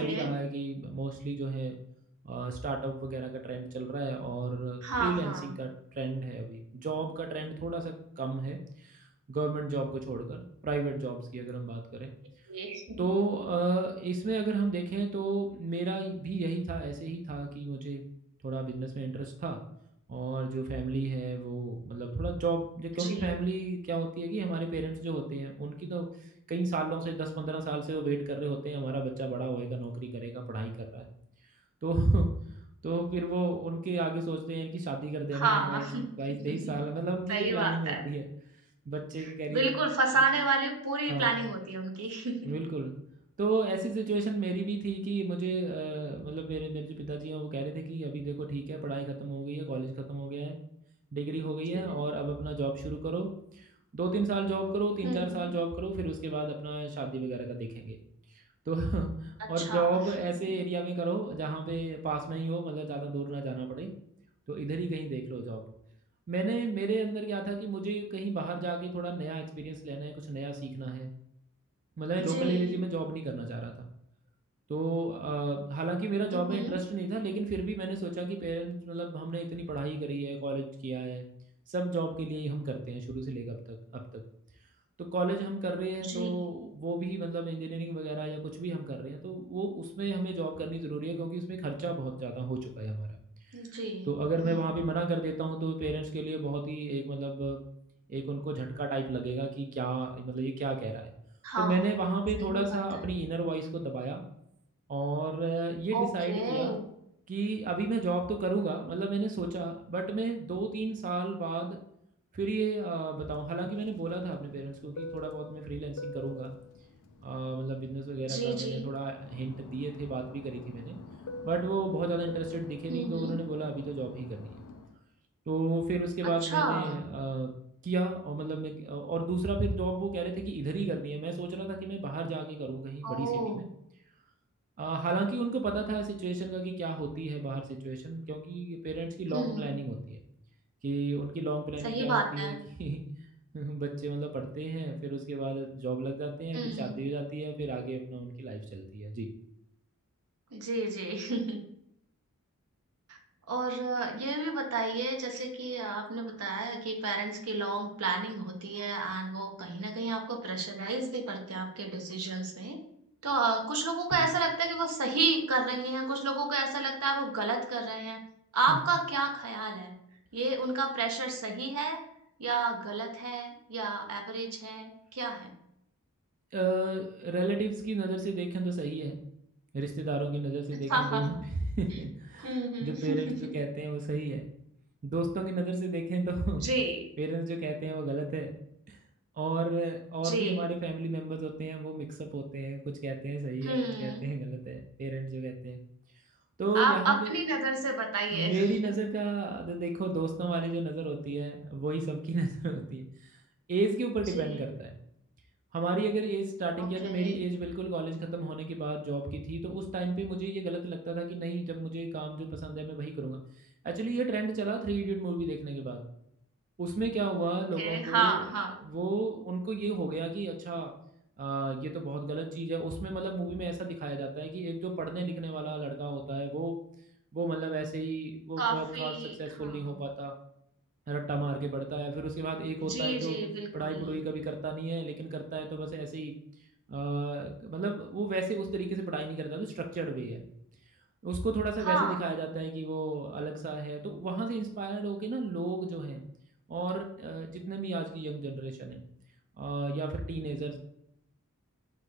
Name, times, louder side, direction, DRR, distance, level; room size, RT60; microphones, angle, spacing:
voice 1, 0.0-1.8 2.2-5.7 6.0-12.1 13.0-18.0 18.4-19.6 20.1-26.1 26.5-31.1 31.8-32.3 32.8-38.3 38.9-39.7 41.1-41.3 42.4-42.9 43.4-50.6 51.1-53.3 53.5-53.7 53.9-58.0 58.3-63.9 64.5-65.6 66.3-71.1 72.0-73.9 74.7-81.2 81.7-84.2 85.0-93.2 93.5-93.6 94.1-97.6 98.1-101.1 101.6-104.2 104.9-106.8 107.3-111.8 112.3-116.5 117.2-121.0 121.4-124.6 125.5-127.5 127.8-133.7 134.8-140.2 140.8-142.5 142.8-143.0 143.5-149.3 164.2-164.3 168.7-168.8 176.5-179.2 179.7-181.4 181.8-182.5 182.8-184.5 185.0-186.7 187.2-188.5 188.9-189.0 189.4-195.8 196.6-197.4 198.3-203.0 203.7-204.9 205.7-213.4 213.8-216.0 216.8-218.4 218.8-220.9 221.4-226.7 227.3-229.1 229.4-230.3 231.1-233.4 233.7-236.3 236.9-240.5 241.2-246.2 246.7-249.0 249.6-250.8, right 3 dB, 35° right, 5 dB, 0.3 m, -33 dB
voice 2, 4.8-5.5 12.5-13.0 23.0-23.3 35.3-36.8 37.3-38.0 39.2-42.5 51.7-52.0 55.0-55.5 59.6-60.0 60.5-60.6 72.2-72.8 76.3-76.7 86.1-86.5 93.5-94.1 94.4-94.6 101.4-101.9 102.4-103.0 105.9-106.8 118.3-118.9 122.9-123.3 126.4-127.0 133.0-133.6 139.3-139.7 141.8-142.6 146.5-147.0 150.5-151.6 153.1-153.2 153.5-162.8 163.2-168.2 168.5-169.9 170.3-172.0 172.4-175.5 180.7-181.3 182.4-183.5 186.6-187.0 190.2-190.7 193.6-194.2 196.7-198.6 204.3-204.6 206.8-207.4 217.8-218.7 228.6-230.0 232.8-234.2 241.8-242.3, right 3 dB, 90° right, 4 dB, 0.8 m, -31 dB
Fixed-wing aircraft airplane, 113.4-118.7 119.1-124.9, left 3 dB, 85° left, 0.5 m, -45 dB
5.8 x 2.3 x 3.2 m, 0.74 s
head